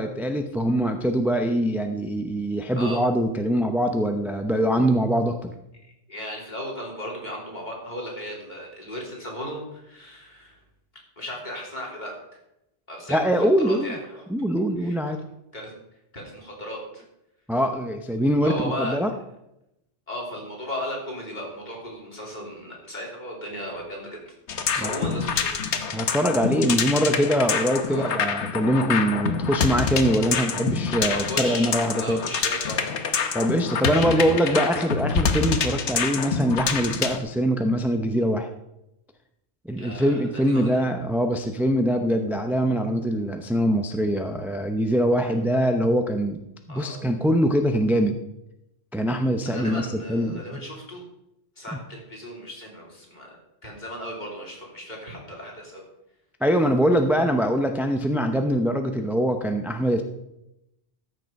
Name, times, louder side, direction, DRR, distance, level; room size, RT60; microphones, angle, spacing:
voice 1, 0.0-5.5 13.1-13.9 14.3-15.2 17.5-19.1 24.8-25.1 25.9-32.2 33.3-38.5 39.7-46.4 46.7-48.2 48.9-50.4 56.4-60.0, equal, ahead, 5 dB, 0.5 m, -23 dB
voice 2, 6.1-10.6 11.2-12.2 12.9-14.2 14.8-15.0 15.5-15.7 16.1-17.0 18.4-19.0 20.1-24.3 24.7-25.6 27.9-28.2 31.1-32.9 33.9-34.8 39.8-40.8 46.7-47.0 49.4-51.0 51.6-53.4 53.6-55.8, equal, 35° left, -2 dB, 3.3 m, -36 dB
sound 1, 24.5-37.2, left 6 dB, 70° left, 1.2 m, -26 dB
13.5 x 6.7 x 5.2 m, 0.85 s
omnidirectional pair, 1.2 m